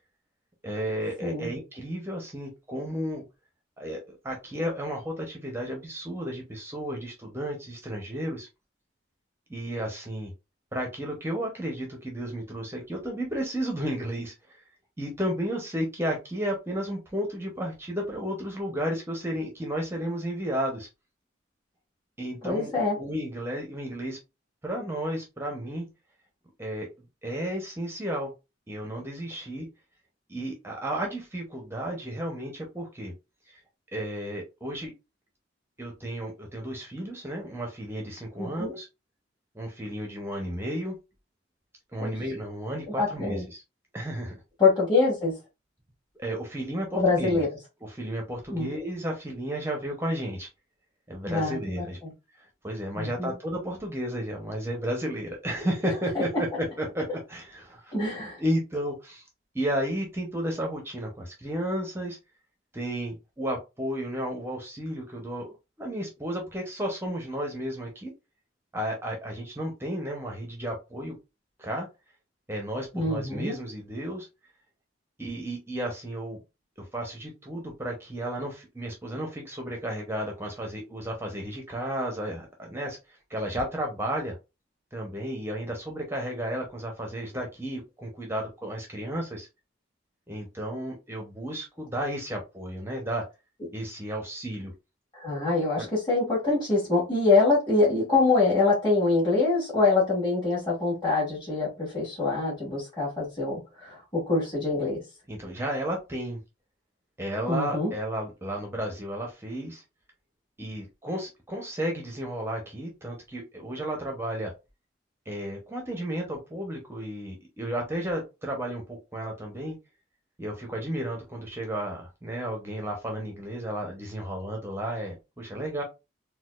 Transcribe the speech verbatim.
É é é Sim. incrível, assim, como, eh, aqui é é uma rotatividade absurda de pessoas, de estudantes estrangeiros, e assim, para aquilo que eu acredito que Deus me trouxe aqui, eu também preciso do inglês. E também eu sei que aqui é apenas um ponto de partida para outros lugares que eu serei que nós seremos enviados. Pois Então, é. o inglé o inglês para nós, para mim, é é essencial, e eu não desisti. E a a dificuldade realmente é porque, eh, hoje eu tenho eu tenho dois filhos, né, uma filhinha de cinco Uhum. anos, um filhinho de um ano e meio, um ano e meio Poxa, não, um ano e que quatro bacana. meses. Portugueses É, o filhinho é ou português, brasileiros? o filhinho é Hum. português, a filhinha já veio com a gente, é Ah, que brasileira. bacana. Pois é, mas já está Uhum. toda portuguesa já, mas é brasileira. Então, e aí tem toda essa rotina com as crianças, tem o apoio, né, o auxílio que eu dou à minha esposa, porque só somos nós mesmo aqui, a a a gente não tem, né, uma rede de apoio cá, é nós por nós Uhum. mesmos e Deus. E e e assim, eu eu faço de tudo para que ela não fi minha esposa não fique sobrecarregada com as faze os afazeres de casa, né, porque ela já trabalha também, e ainda sobrecarregar ela com os afazeres daqui, com cuidado com as crianças, então eu busco dar esse apoio, né, dar esse auxílio. Ah, eu acho que isso é importantíssimo. E ela e e como é? Ela tem o inglês ou ela também tem essa vontade de aperfeiçoar, de buscar fazer o o curso de inglês? Então já ela tem, ela Uhum. ela lá no Brasil ela fez, e cons consegue desenrolar aqui, tanto que hoje ela trabalha, eh, com atendimento ao público, e eu até já trabalhei um pouco com ela também, e eu fico admirando quando chega, né, alguém lá falando inglês, ela desenrolando lá, é, poxa, legal.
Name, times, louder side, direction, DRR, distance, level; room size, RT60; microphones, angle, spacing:
voice 1, 0.6-3.2 3.8-8.5 9.5-10.3 10.7-14.3 15.0-20.9 22.2-24.2 24.6-25.9 26.6-26.9 27.2-28.3 28.7-29.7 30.3-33.1 33.9-34.9 35.8-38.9 39.5-41.0 41.9-43.6 43.9-44.4 46.2-47.4 47.8-50.5 51.1-52.0 52.6-56.3 56.6-57.9 58.4-59.2 59.5-62.2 62.7-68.1 68.7-71.1 71.6-71.9 72.5-74.3 75.2-76.4 76.8-84.4 84.9-89.5 90.3-93.2 93.7-94.7 95.8-95.9 105.3-106.4 107.2-109.8 110.6-114.5 115.3-119.8 120.4-125.8, equal, 15° right, 1 dB, 0.7 m, -33 dB
voice 2, 22.4-23.0 38.4-38.7 42.0-42.1 43.0-43.4 44.6-45.3 46.9-47.5 48.5-48.7 51.3-52.1 52.9-53.3 57.9-58.4 72.9-73.6 95.1-105.0 107.5-107.9, left 3 dB, 25° left, -8 dB, 1.8 m, -25 dB
4.0 x 2.3 x 2.3 m, 0.26 s
head